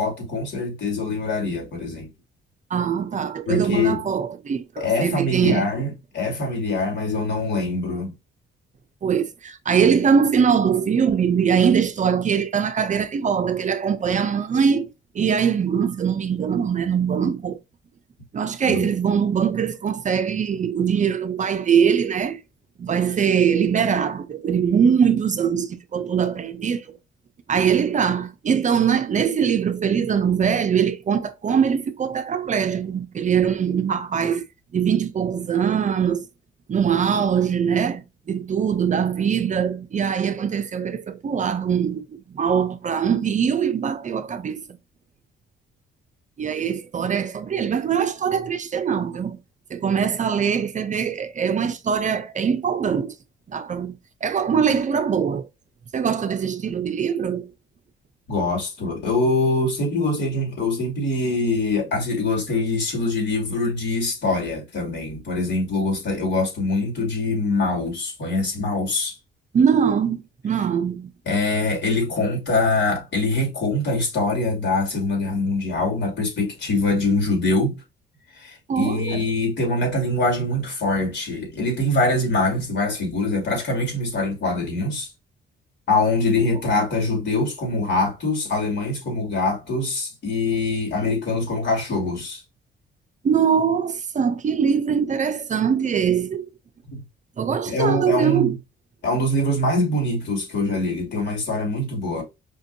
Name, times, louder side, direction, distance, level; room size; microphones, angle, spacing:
voice 1, 0.0-2.1 3.5-4.0 4.8-8.1 18.6-18.9 58.3-69.2 71.3-77.8 78.3-85.1 85.9-92.4 96.9-97.0 97.7-98.5 99.0-102.2, left 2 dB, 65° left, 2.4 m, -23 dB
voice 2, 2.7-5.7 9.0-17.6 18.3-22.4 22.8-27.0 27.5-34.4 34.7-36.3 36.7-44.6 46.4-49.4 49.7-53.1 53.5-55.5 55.9-57.5 69.5-71.1 78.7-79.2 93.2-96.5 97.4-98.6, right 7 dB, 40° right, 0.5 m, -22 dB
5.2 x 2.6 x 2.6 m
cardioid pair, 90°, 20 cm